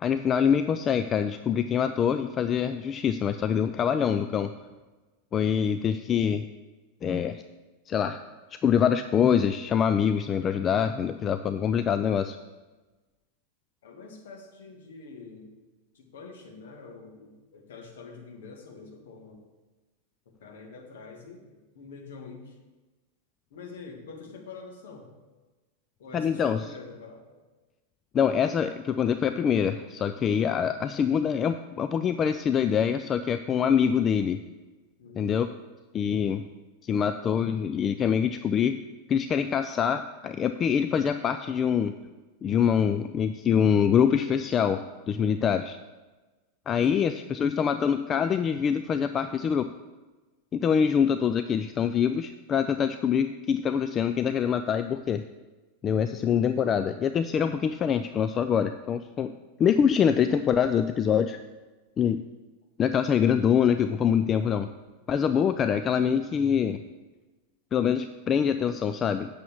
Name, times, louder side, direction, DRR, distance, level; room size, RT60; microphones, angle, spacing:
voice 1, 0.0-4.5 5.3-6.5 7.0-7.4 7.9-8.2 8.6-12.4 26.1-26.6 28.1-34.4 35.2-35.5 35.9-36.4 36.8-38.8 39.1-41.9 42.4-45.8 46.7-49.7 50.5-55.2 55.8-59.3 59.6-61.4 62.0-62.2 62.8-64.7 65.1-66.8 67.7-69.3, left 7 dB, 25° left, 9 dB, 0.4 m, -25 dB
voice 2, 13.8-15.5 15.9-19.4 20.4-22.6 23.5-25.1 26.0-27.3 30.3-30.8 35.0-35.3 46.9-47.0 56.0-56.5, left 4 dB, 60° left, 1 dB, 1.9 m, -46 dB
8.4 x 6.6 x 7.3 m, 1.2 s
figure-of-eight pair, 90°, 0 cm